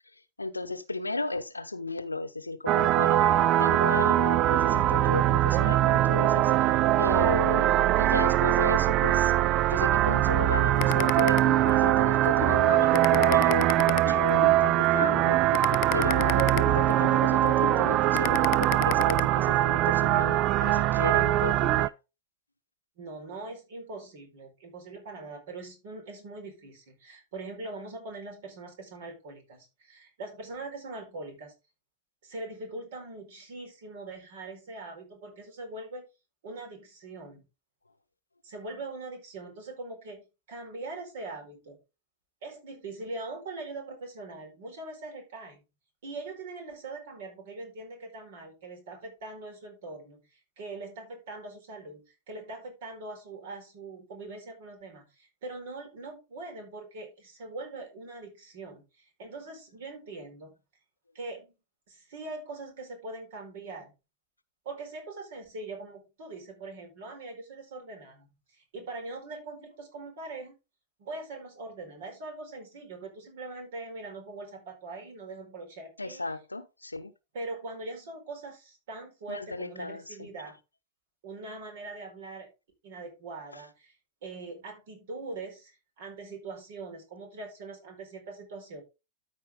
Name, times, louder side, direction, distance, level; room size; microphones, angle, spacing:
voice 1, 0.4-3.2 3.6-6.7 7.0-9.3 9.7-21.9 76.0-77.1 79.3-80.3 83.5-83.6, left 2 dB, 85° left, 0.9 m, -34 dB
sound 1, 2.7-21.9, right 14 dB, 35° right, 0.4 m, -22 dB
sound 2, 10.8-12.0 12.4-12.6 12.9-14.6 15.0-15.2 15.5-17.2 17.6-17.8 18.1-19.2, left 22 dB, 40° left, 0.3 m, -32 dB
voice 2, 23.0-31.6 32.2-36.1 36.4-37.4 38.4-41.8 42.4-45.6 46.0-60.5 61.1-61.5 61.9-63.9 64.6-70.6 71.0-76.2 77.3-80.6 81.2-82.5 82.8-83.9 84.2-88.8, right 2 dB, 55° right, 4.3 m, -42 dB
13.0 x 4.7 x 3.5 m
figure-of-eight pair, 95°, 0 cm